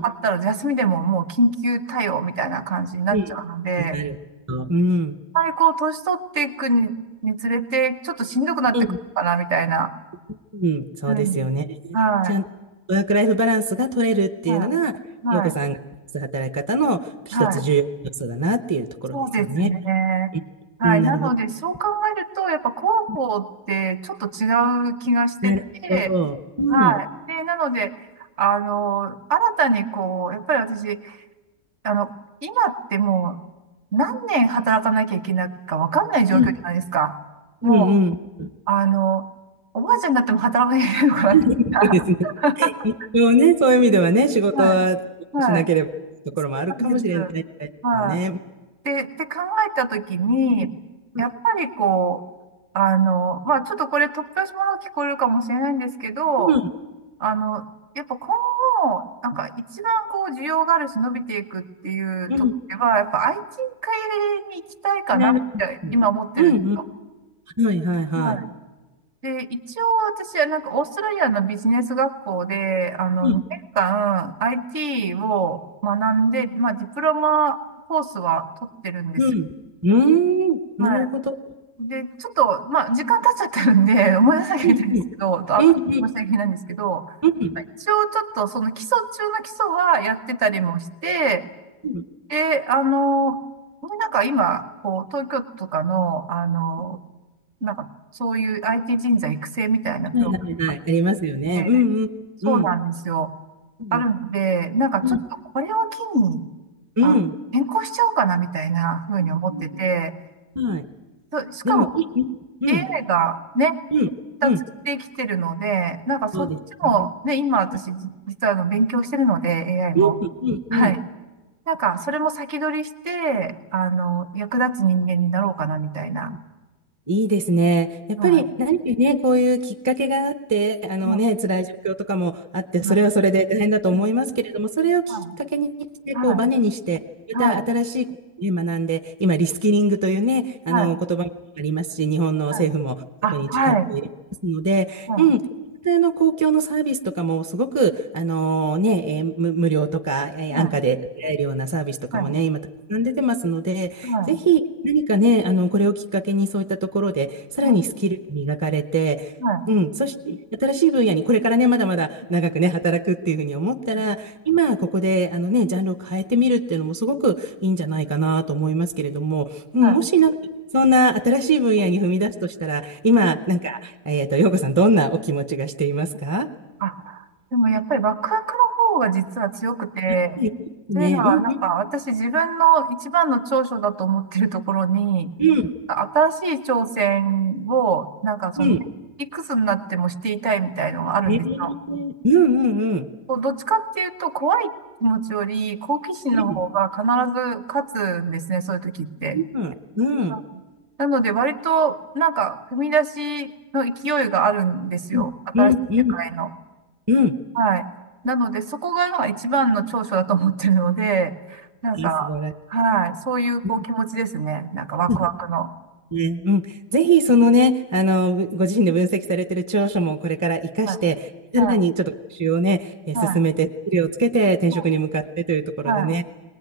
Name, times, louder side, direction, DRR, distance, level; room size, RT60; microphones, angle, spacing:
voice 1, 0.0-4.0 5.3-6.9 7.2-8.9 9.2-9.9 11.1-11.5 11.9-12.4 14.5-14.7 15.2-15.5 17.3-17.6 19.1-20.3 20.8-25.5 25.8-26.1 26.7-27.9 28.4-31.2 31.8-32.1 32.4-33.4 33.9-37.1 37.6-37.9 38.7-39.2 39.7-41.4 41.7-42.0 42.2-42.7 44.5-44.8 45.3-45.6 46.8-47.3 47.8-48.2 48.8-50.7 51.2-52.2 52.7-56.5 57.2-57.6 58.0-62.3 62.7-65.3 65.6-66.6 68.1-68.5 69.2-73.4 73.8-77.6 77.9-78.5 78.8-79.2 80.8-81.1 81.8-84.9 85.2-85.6 86.0-87.0 87.9-91.4 92.3-93.4 93.8-97.0 97.6-97.9 98.2-100.3 101.5-101.7 102.5-103.3 103.9-105.0 105.5-106.5 107.0-107.2 107.5-110.1 111.3-111.9 112.7-113.8 114.4-114.5 114.9-116.5 116.8-120.1 120.7-121.0 121.7-126.3 128.2-128.4 131.0-131.2 132.8-132.9 133.9-134.0 135.1-135.3 136.1-136.4 137.3-137.6 140.7-140.9 142.5-142.7 143.2-143.9 145.1-145.2 150.5-150.7 152.1-152.4 154.0-154.3 157.6-157.8 159.4-159.6 163.8-164.0 169.7-170.0 173.1-173.2 176.8-177.2 177.5-180.4 181.0-185.3 185.9-188.8 189.3-191.7 193.3-194.7 195.0-199.4 200.3-200.4 201.0-205.3 205.6-205.7 206.1-206.5 207.6-207.8 208.2-212.3 212.7-215.7 220.8-221.0 221.5-221.8 223.1-223.4 224.7-224.8 225.9-226.2, right 5 dB, 50° right, 13 dB, 1.1 m, -22 dB
voice 2, 3.8-4.2 4.5-5.2 8.7-9.0 10.5-11.9 12.3-12.4 12.9-14.9 15.3-15.8 16.1-17.0 17.3-17.8 18.2-19.2 19.5-19.7 20.8-21.3 25.4-25.6 25.9-27.0 36.3-36.5 37.6-38.5 41.3-42.1 42.6-45.0 45.5-45.8 46.4-47.7 47.9-48.4 50.5-50.7 51.1-51.2 56.4-56.6 62.3-62.5 65.1-65.4 65.8-65.9 66.4-66.8 67.6-68.4 73.2-73.4 79.2-79.5 79.8-81.4 84.6-85.0 85.6-86.0 87.2-87.6 91.8-92.0 100.1-102.1 102.4-102.7 103.8-104.0 105.0-105.2 107.0-107.3 109.5-109.6 110.6-110.8 111.6-112.3 112.6-112.8 113.9-114.1 114.4-114.6 116.3-116.6 116.9-117.1 119.9-120.9 126.2-126.4 127.1-135.7 136.0-137.0 137.4-138.1 138.4-141.3 141.6-142.9 143.3-144.0 144.4-145.4 145.8-152.6 152.9-159.3 159.7-170.3 170.7-176.5 180.4-180.6 180.9-181.6 185.4-185.7 188.6-188.8 191.3-193.1 196.3-196.6 199.3-200.4 205.1-205.3 205.5-206.1 207.1-207.3 212.0-212.5 213.6-213.8 215.1-215.2 216.1-216.6 216.9-222.1 222.3-226.2, right 1 dB, 25° right, 9 dB, 0.4 m, -20 dB
21.5 x 19.0 x 9.3 m, 1.2 s
omnidirectional pair, 1.7 m